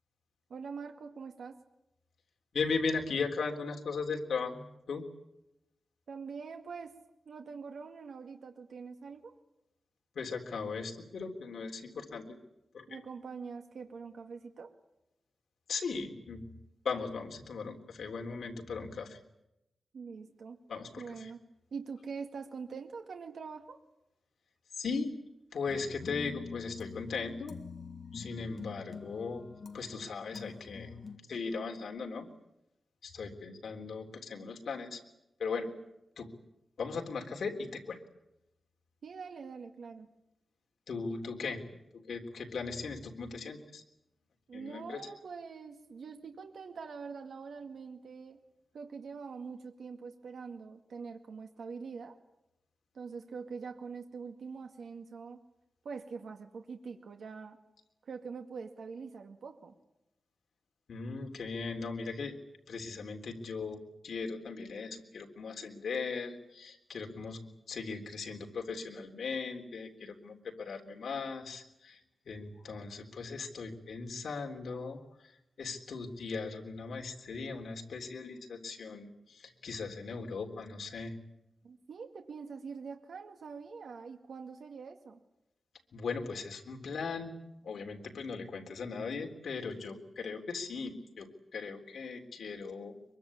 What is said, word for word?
Hola Marco, ¿cómo estás? Bien, bien, bien, aquí acabando unas cosas del trabajo. ¿Tú? También pues no tengo reunión ahorita, ¿tú tienes algo? Pues acabo esto, pero pues no es importante. ¿Por qué? ¿Me acompañas qué por un cafecito? Sí, mm, vamos, vamos a tomar un café. Buen momento para un café. Listo. Vamos por café. Bueno, ¿y tú qué estás contento con el trabajo? Sí, pues, ¿qué te digo? Pues estoy contento. Sin embargo, pues tú sabes, hay que seguir avanzando, ¿no? Estoy pensando, pues tengo unos planes. Pero bueno, tú, vamos a tomar café y te cuento. Sí, dale, dale, claro. ¿Tú, tú qué? ¿Tú qué, qué planes tienes? ¿Tú cómo te sientes aquí en la empresa? No, pues yo estoy contenta, la verdad, laboralmente. Creo que llevaba mucho tiempo esperando tener como estabilidad. Entonces creo que ya con este último ascenso, pues que fue hace poquitico, ya creo que me puede estabilizar un poco. Mm, qué bien, no, mira que precisamente yo quiero también eso, quiero como ascender, quiero como seguir creciendo profesionalmente, quiero como prepararme más. Entonces, pues estoy pensando estudiar una maestría, una especialización, quizás en Europa, no sé. Sí, ¿te piensas ir de acá? No sabía. ¿Y cuándo sería eso? Bueno, pues es un plan, obviamente pues no le cuentes a nadie, pero yo creo que sí, yo creo que quiero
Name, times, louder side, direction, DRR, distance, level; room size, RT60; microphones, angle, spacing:
voice 1, 0.5-1.6 6.1-7.0 7.3-9.4 12.9-14.7 19.9-20.6 21.0-21.4 21.7-23.8 39.0-40.1 44.5-48.4 48.7-52.2 52.9-55.4 55.8-57.6 58.0-59.7 81.6-85.2, right 5 dB, 85° right, 4 dB, 2.1 m, -44 dB
voice 2, 2.5-5.0 10.2-12.4 12.7-13.0 15.7-16.4 16.8-19.2 20.7-21.3 24.8-25.2 25.5-27.6 28.1-29.4 29.7-30.9 31.3-32.3 33.0-35.0 35.4-35.7 36.2-36.3 36.8-38.0 40.9-41.6 41.9-43.8 44.5-45.0 60.9-62.4 62.7-63.8 64.0-67.4 67.7-81.1 85.9-87.3 87.6-93.0, left 4 dB, 80° left, 2 dB, 3.7 m, -38 dB
sound 1, 25.6-31.2, left 5 dB, 55° left, 2.4 m, -45 dB
24.0 x 23.5 x 8.8 m, 0.89 s
wide cardioid pair, 125°, 0 cm